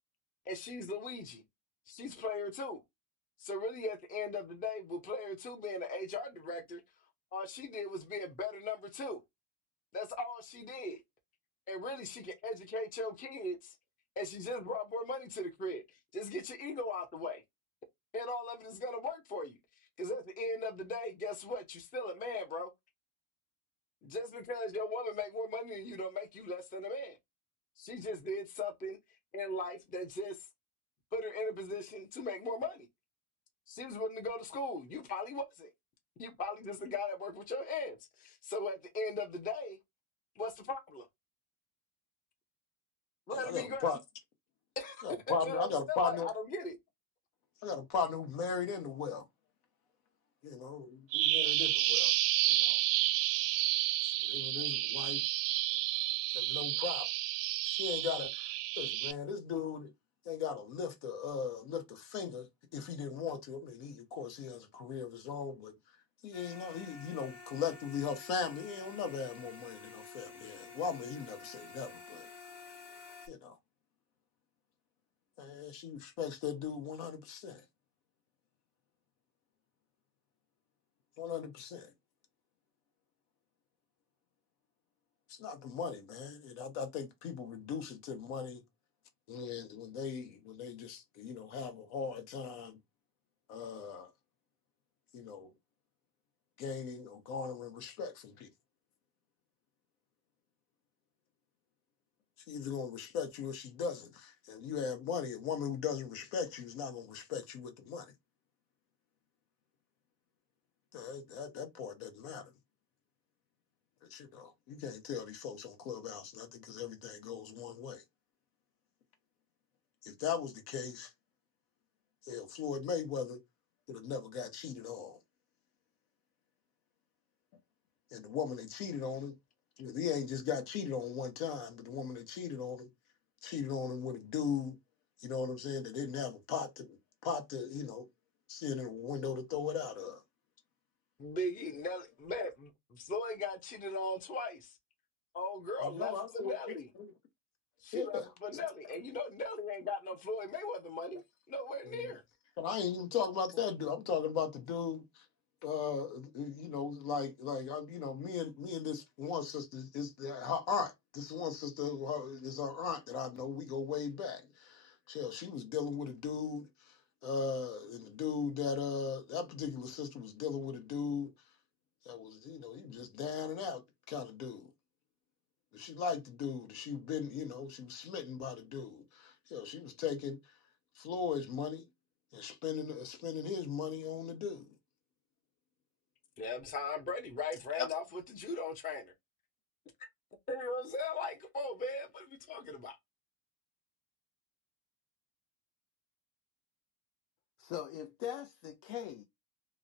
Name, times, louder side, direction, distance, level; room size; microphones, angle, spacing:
voice 1, 0.5-1.4 1.9-2.8 3.4-6.8 7.3-9.2 9.9-11.0 11.7-13.8 14.2-15.8 16.1-17.4 18.1-19.6 20.0-22.7 24.0-27.2 27.8-29.0 29.3-30.4 31.1-32.9 33.7-35.7 36.2-39.8 40.4-41.1 43.3-43.9 44.8-46.8 141.2-144.8 145.3-146.9 147.8-151.2 151.5-152.2 186.4-189.1 190.5-193.0, left 2 dB, 20° left, 0.4 m, -38 dB
voice 2, 43.3-44.0 45.0-46.3 47.6-49.2 50.4-52.1 52.5-52.8 54.0-55.2 56.3-57.1 57.6-59.9 60.2-65.7 66.2-72.3 73.3-73.5 75.4-77.6 81.2-81.9 85.3-88.6 89.3-92.8 93.5-94.1 95.1-95.5 96.6-98.5 102.5-108.1 110.9-112.5 114.1-118.0 120.0-121.1 122.2-123.4 123.9-125.2 128.1-129.4 129.8-132.9 133.4-134.8 135.2-138.1 138.5-140.2 145.8-147.1 147.9-148.7 151.8-152.1 152.6-155.2 155.6-167.0 167.2-171.3 172.0-173.8 174.1-174.7 175.7-180.4 181.0-181.8 182.3-184.7 187.7-187.9, left 6 dB, 85° left, 1.0 m, -38 dB
Bird vocalization bird call bird song, 51.1-59.1, right 15 dB, 85° right, 0.6 m, -31 dB
sound 1, 66.3-73.3, left 4 dB, 35° left, 1.0 m, -51 dB
voice 3, 197.6-199.2, left 11 dB, 65° left, 0.6 m, -41 dB
3.0 x 2.0 x 2.5 m
cardioid pair, 140°, 46 cm